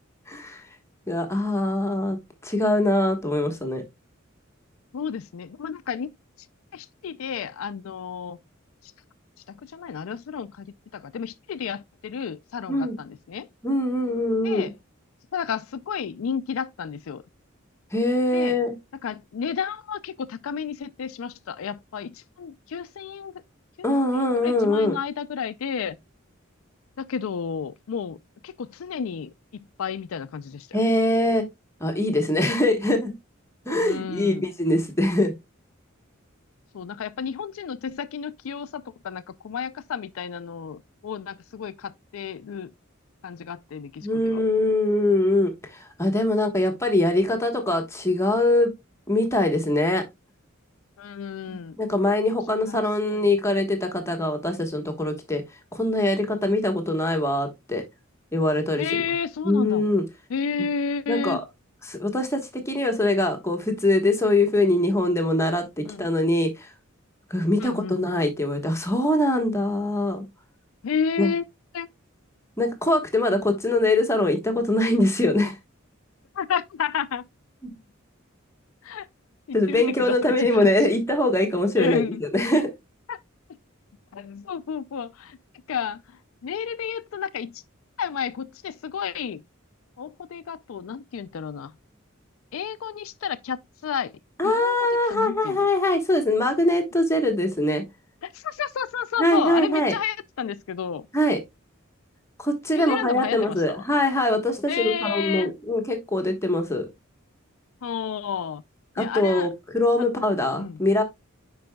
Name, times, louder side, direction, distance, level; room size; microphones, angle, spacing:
voice 1, 0.3-0.6 1.1-2.2 2.4-3.8 12.7-13.0 13.6-14.7 17.9-18.7 23.8-25.0 30.7-31.5 31.8-33.1 33.7-35.3 44.0-45.5 46.0-48.7 49.1-50.0 51.5-55.4 55.7-57.8 58.3-58.8 59.4-60.0 61.1-61.4 61.8-66.7 67.3-70.2 71.2-71.3 72.6-75.5 77.6-77.7 79.5-82.7 94.4-97.8 99.2-99.9 101.1-101.4 102.4-106.9 109.0-111.0, left 1 dB, 15° left, 1.2 m, -23 dB
voice 2, 4.9-6.1 6.7-8.4 9.5-13.5 14.4-14.7 15.3-17.2 18.3-18.6 19.0-23.3 24.1-26.0 27.0-28.2 28.4-30.8 33.8-34.5 36.7-42.7 43.2-44.4 51.0-51.8 52.6-52.8 53.1-53.3 56.6-56.7 58.8-59.8 60.3-61.4 65.8-66.0 67.6-68.0 70.8-71.4 71.7-71.9 76.4-77.2 78.8-79.1 79.5-80.7 81.8-82.2 83.1-83.2 84.1-85.4 85.7-86.0 86.4-87.6 88.0-89.4 90.0-91.7 92.5-94.1 94.4-94.8 95.1-95.6 98.2-101.1 102.7-103.8 104.7-105.5 107.8-108.6 109.0-109.5 110.0-110.8, left 7 dB, 75° left, 0.4 m, -31 dB
10.5 x 4.7 x 2.2 m
head